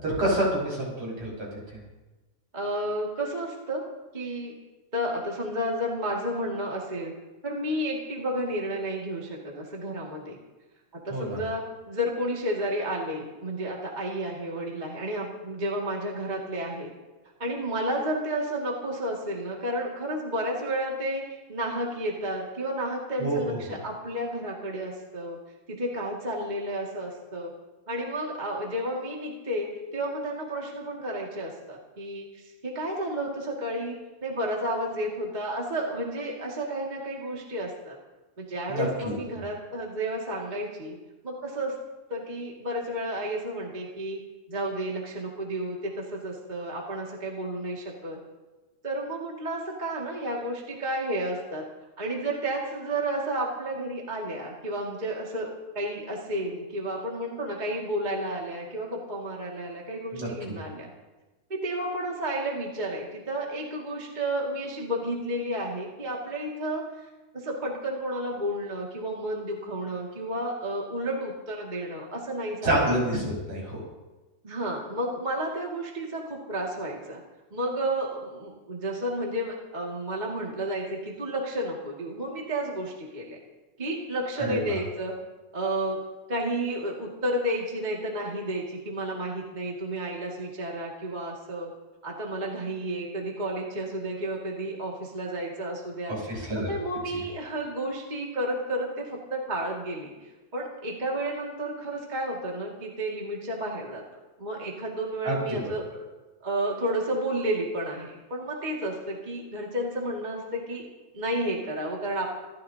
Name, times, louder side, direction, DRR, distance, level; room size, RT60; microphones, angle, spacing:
voice 1, 0.0-1.5 11.1-11.4 23.2-23.6 38.7-39.1 60.1-60.3 72.6-73.8 84.4-84.6 96.1-96.7 105.2-105.3 105.6-105.7, right 1 dB, 55° right, -4 dB, 6.6 m, -27 dB
voice 2, 2.5-3.8 4.1-4.5 4.9-7.1 7.4-10.4 11.0-16.9 17.4-25.4 25.7-27.5 27.9-38.0 38.4-41.0 41.2-41.8 42.1-44.2 44.5-48.2 48.8-51.7 52.0-60.9 61.5-67.1 67.3-72.7 74.4-77.2 77.5-83.4 83.8-85.1 85.5-86.0 86.3-91.7 92.0-96.2 96.5-104.0 104.4-105.8 106.4-110.9 111.1-112.3, right 1 dB, 15° right, -2 dB, 1.9 m, -31 dB
27.0 x 14.0 x 2.9 m, 1.1 s
omnidirectional pair, 3.5 m